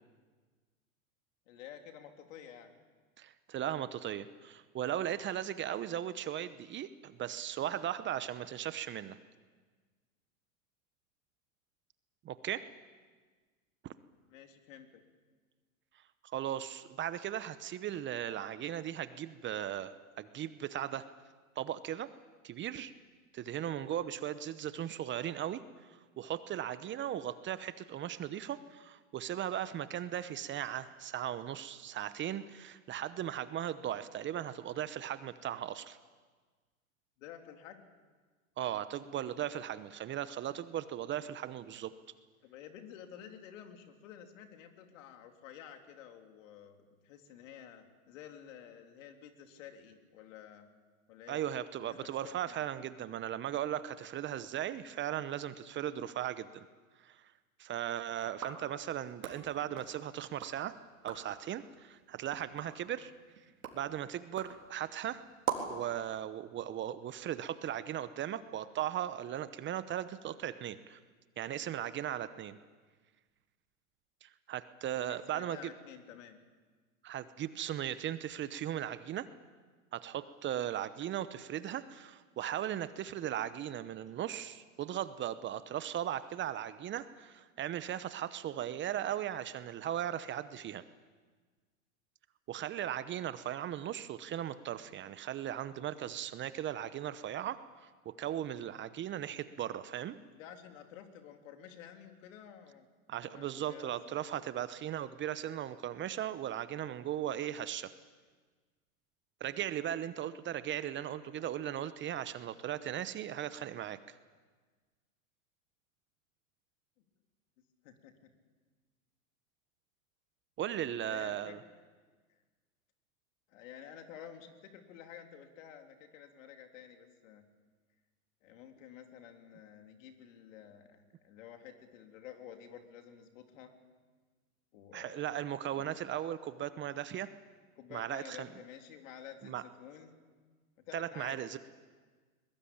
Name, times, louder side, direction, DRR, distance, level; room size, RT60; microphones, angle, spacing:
voice 1, 1.5-2.8 14.3-15.0 37.2-37.8 42.4-50.7 51.1-51.4 51.8-52.7 75.1-76.4 100.3-102.9 103.2-104.4 117.8-118.1 120.9-121.6 123.5-127.4 128.4-133.7 134.7-135.3 135.7-135.8 137.8-140.1 140.8-141.6, left 9 dB, 60° left, 5 dB, 3.4 m, -51 dB
voice 2, 3.2-9.2 12.2-12.6 16.2-21.1 21.6-22.1 22.4-22.9 23.3-36.0 38.6-41.9 51.3-56.6 57.0-57.3 57.6-60.7 61.0-63.1 63.7-65.2 65.7-71.0 71.4-72.6 74.2-75.7 77.0-79.3 79.9-90.8 92.5-100.1 103.1-107.9 109.4-114.1 120.6-121.6 134.9-137.3 137.9-138.5 139.4-139.6 140.9-141.6, right 11 dB, 25° right, 14 dB, 0.9 m, -37 dB
sound 1, 58.3-60.6 60.9-61.4 61.9-65.9, right 8 dB, 80° right, 4.0 m, -43 dB
22.0 x 21.0 x 8.7 m, 1.4 s
hypercardioid pair, 110°, 42 cm